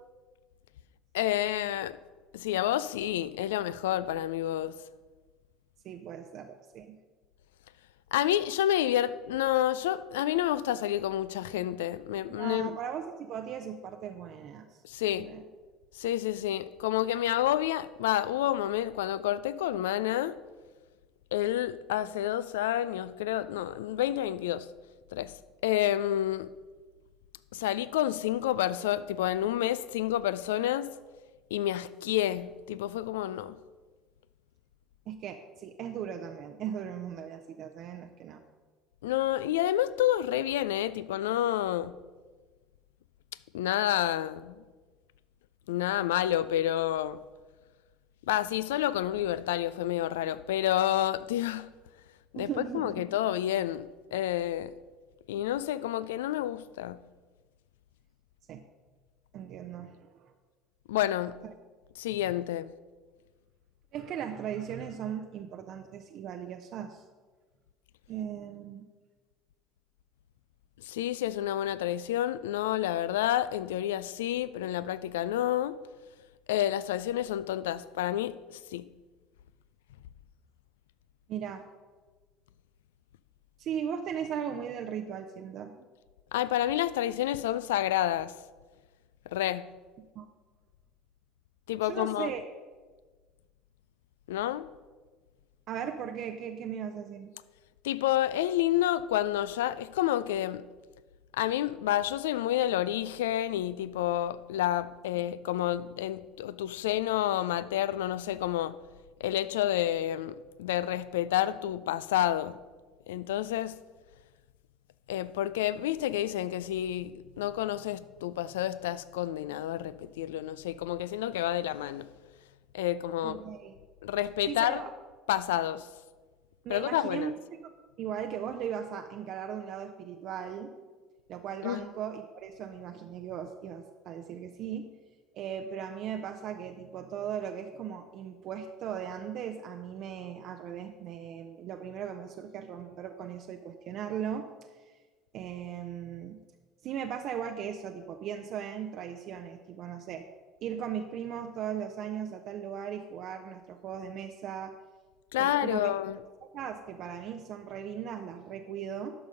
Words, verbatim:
Eh, sí, a vos sí, es lo mejor para mi voz. Sí, puede ser, sí. A mí, yo me divierto. No, yo. A mí no me gusta salir con mucha gente. Me, me- No, para vos es tipo, tiene sus partes buenas. sí, Sí. sí, sí, sí. Como que me agobia. Va, hubo un momento. Cuando corté con Mana, él hace dos años, creo. No, veinte veintidós, tres. Em, salí con cinco personas. Tipo, en un mes, cinco personas. Y me asqué. Tipo, fue como no. Es que, sí, es duro también. Es duro el mundo de las citas, ¿eh? No es que no. No, y además todo re bien, ¿eh? Tipo, no. Nada. Nada malo, pero. Va, sí, solo con un libertario fue medio raro. Pero, tío. Después, como que todo bien. Eh, y no sé, como que no me gusta. Sí, entiendo. Bueno, siguiente. ¿Es que las tradiciones son importantes y valiosas? Eh, Sí, sí es una buena tradición. No, la verdad, en teoría sí, pero en la práctica no. Eh, las tradiciones son tontas. Para mí, sí. Mira, sí, vos tenés algo muy del ritual, siento. Ay, para mí las tradiciones son sagradas. Re. Tipo Yo no como, sé, ¿no? a ver, ¿por qué? ¿Qué, qué me ibas a decir? Tipo, es lindo cuando ya, es como que a mí, va, yo soy muy del origen y tipo, la, eh, como en tu tu seno materno, no sé, como el hecho de, de respetar tu pasado. Entonces, eh, porque viste que dicen que si no conoces tu pasado estás condenado a repetirlo, no sé, como que siento que va de la mano. Eh, Ok. como Sí, yo respetar pasados, me pero cosas imaginé buenas. mucho igual que vos lo ibas a encarar de un lado espiritual, lo cual banco, y por eso me imaginé que vos ibas a decir que sí. Eh, pero a mí me pasa que tipo todo lo que es como impuesto de antes, a mí me, al revés, me, lo primero que me surge es romper con eso y cuestionarlo. Eh, sí me pasa igual que eso, tipo, pienso en tradiciones, tipo, no sé, ir con mis primos todos los años a tal lugar y jugar nuestros juegos de mesa. Eh, como que Claro. cosas que para mí son re lindas, las recuido.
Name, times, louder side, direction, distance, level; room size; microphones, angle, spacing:
voice 1, 1.1-2.0 2.3-4.7 8.1-12.7 14.8-15.3 16.0-20.3 21.3-24.7 25.1-25.3 25.6-26.5 27.5-30.9 31.5-33.6 39.0-42.0 43.5-44.5 45.7-47.2 48.3-51.7 52.3-54.7 55.3-57.0 60.9-61.4 62.0-62.7 70.8-75.8 76.5-78.4 78.7-78.9 86.3-88.3 89.3-89.7 91.7-92.3 94.3-94.7 97.8-100.6 101.3-108.8 109.2-112.6 113.1-113.8 115.1-122.1 122.7-123.4 124.0-124.8 125.3-125.9 126.7-127.3 131.6-131.8 155.3-156.2, left 12 dB, 75° left, 0.3 m, -29 dB
voice 2, 5.8-7.0 12.3-14.8 15.1-15.4 35.1-38.4 52.3-53.0 58.5-58.6 59.3-60.3 61.4-61.5 63.9-67.0 68.1-68.8 81.3-81.6 83.6-85.8 90.2-90.3 91.8-92.4 95.7-97.3 123.2-123.7 124.5-124.9 126.6-127.3 128.0-130.7 131.3-134.9 135.3-144.5 144.9-145.0 145.3-146.4 146.8-150.2 150.6-154.7 155.4-155.9 156.5-159.1, right 8 dB, 50° right, 0.6 m, -38 dB
11.5 x 6.0 x 5.2 m
figure-of-eight pair, 65°, 0 cm